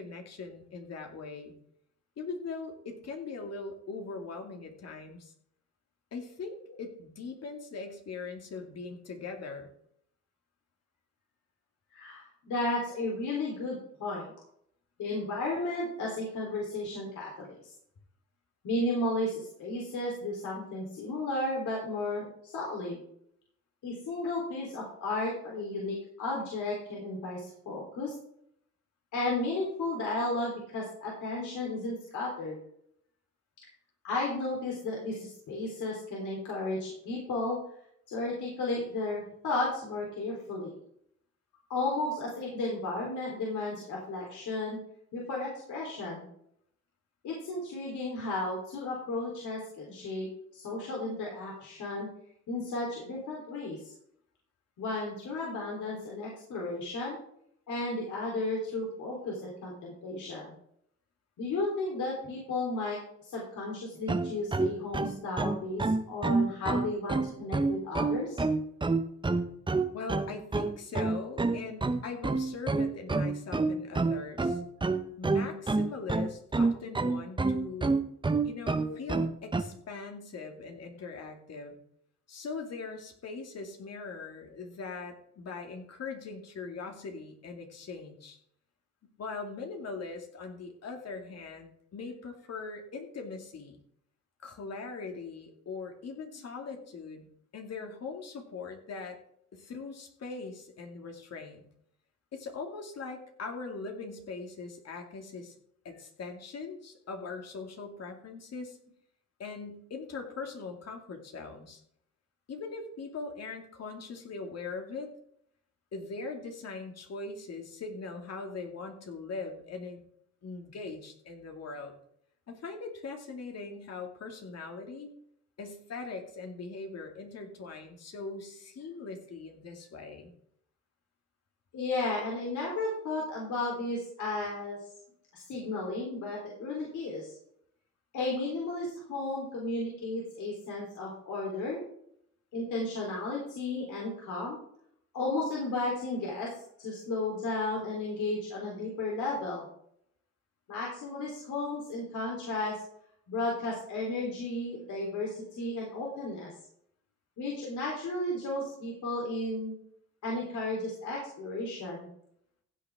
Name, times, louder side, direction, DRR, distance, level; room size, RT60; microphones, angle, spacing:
voice 1, 0.0-1.5 2.2-5.3 6.1-9.7 69.9-74.6 75.2-78.0 78.4-81.8 82.3-88.4 89.2-93.8 94.4-97.2 97.5-99.2 99.5-101.6 102.3-105.5 105.8-108.8 109.4-111.8 112.5-115.1 115.9-120.0 120.4-121.9 122.5-125.1 125.6-130.3, left 4 dB, 55° left, 4 dB, 2.5 m, -41 dB
voice 2, 11.9-14.3 15.0-17.7 18.6-23.0 23.8-28.1 29.1-32.6 34.0-37.6 38.1-40.7 41.7-44.8 45.1-46.3 47.2-52.1 52.5-53.9 54.8-57.2 57.7-60.5 61.4-68.4 78.9-79.0 131.7-134.8 135.5-137.3 138.1-141.8 142.5-144.6 145.1-146.5 146.8-149.7 150.7-152.8 153.3-156.5 157.4-159.7 160.2-162.1, left 2 dB, 75° left, -3 dB, 3.8 m, -34 dB
sound 1, 64.1-79.6, right 3 dB, 15° right, 0.9 m, -28 dB
15.5 x 8.6 x 3.7 m, 0.69 s
cardioid pair, 90°, 30 cm